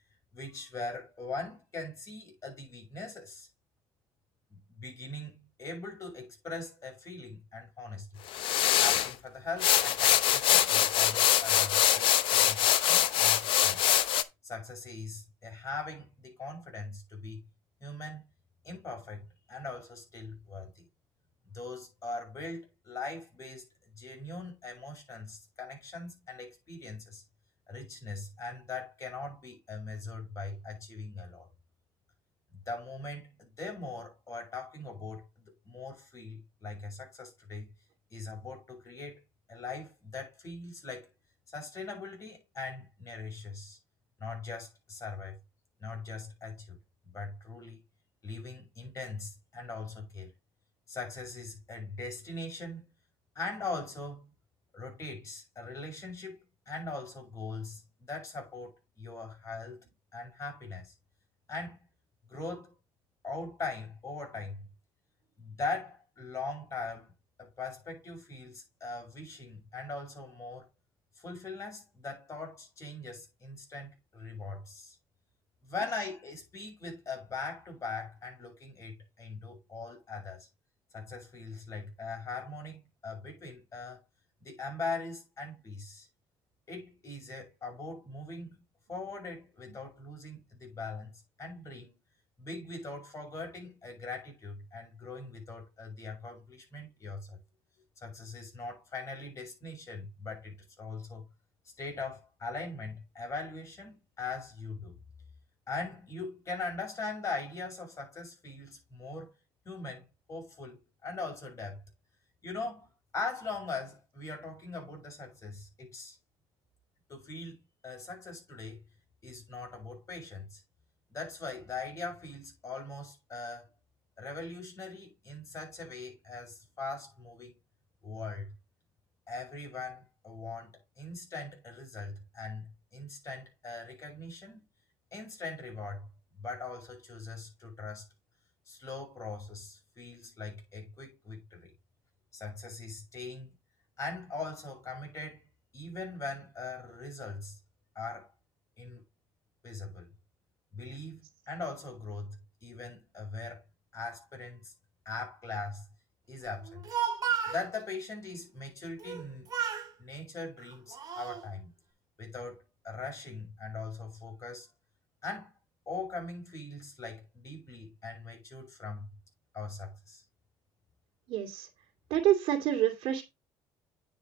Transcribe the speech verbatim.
which where one can see uh, the weaknesses, beginning able to express a feeling and honesty, asking for the help and asking support for others create a distance and strength. Success is uh, having the confidence to be human, imperfect, and also still worthy. Those are built life based, genuine emotional connections and experiences, richness, and that cannot be uh, measured by achieving alone. The moment they more are talking about, the more feel like a success today is about to create a life that feels like sustainability and nourishes, not just survive, not just achieve, but truly living intense and also care. Success is a destination and also rotates a relationship and also goals that support your health and happiness and growth out time over time. That long term perspective feels uh, wishing and also more fulfillment that thoughts changes instant rewards. When I speak with a back to back and looking it into all others, success feels like a harmonic uh, between uh, the embarrass and peace. It is a, about moving forward it without losing the balance and dream big without forgetting a gratitude and growing without uh, the accomplishment yourself. Success is not finally destination, but it is also state of alignment evaluation as you do, and you can understand the ideas of success feels more human, hopeful, and also depth. You know, as long as we are talking about the success, it's to feel uh, success today is not about patience. That's why the idea feels almost uh, revolutionary in such a way as fast moving world. Everyone want instant result and instant uh, recognition, instant reward, but also chooses to trust slow process feels like a quick victory. Success is staying and also committed even when uh, results are invisible. Belief and also growth even uh, where aspirants app class is absent. That the patient is maturity n- nature dreams our time without rushing and also focus and overcoming feels like deeply and matured from our success. Yes, that is such a refreshing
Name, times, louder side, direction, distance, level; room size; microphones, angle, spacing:
voice 1, 0.3-3.5 4.5-8.2 8.8-13.8 14.4-17.4 17.8-18.2 18.6-20.9 21.4-23.7 23.9-27.2 27.7-31.5 32.5-35.3 35.6-37.7 38.1-39.2 39.5-41.1 41.5-43.8 44.2-45.4 45.8-46.8 47.0-47.8 48.2-50.3 50.9-52.9 53.3-54.3 54.7-59.8 60.1-60.9 61.5-61.8 62.3-62.7 63.2-64.7 65.4-67.1 67.4-70.7 71.2-75.0 75.6-80.5 80.9-84.0 84.4-86.1 86.7-88.6 88.9-91.1 91.4-91.9 92.4-97.4 98.0-101.3 101.8-104.9 105.7-109.3 109.6-111.8 112.4-112.9 113.1-116.2 117.1-117.6 117.8-118.8 119.2-120.6 121.1-123.7 124.2-127.5 128.0-128.5 129.3-134.6 135.1-136.1 136.3-138.0 138.7-141.7 142.3-143.5 144.0-145.5 145.7-147.6 147.9-148.3 148.8-149.0 149.6-150.1 150.7-153.6 153.9-154.7 155.0-155.8 156.3-156.8 157.5-159.5 160.0-161.7 162.2-164.7 165.2-165.5 165.9-169.1 169.5-170.2, left 3 dB, 30° left, 6.6 m, -41 dB
sound 1, 8.3-9.1 9.6-14.2, left 13 dB, 65° left, 0.7 m, -24 dB
Speech, 156.6-157.7 159.0-159.2 159.5-159.9 160.6-161.4, right 8 dB, 40° right, 2.4 m, -33 dB
voice 2, 171.3-171.7 172.1-173.2, right 12 dB, 70° right, 2.5 m, -27 dB
9.5 x 5.5 x 4.0 m
cardioid pair, 110°, 9 cm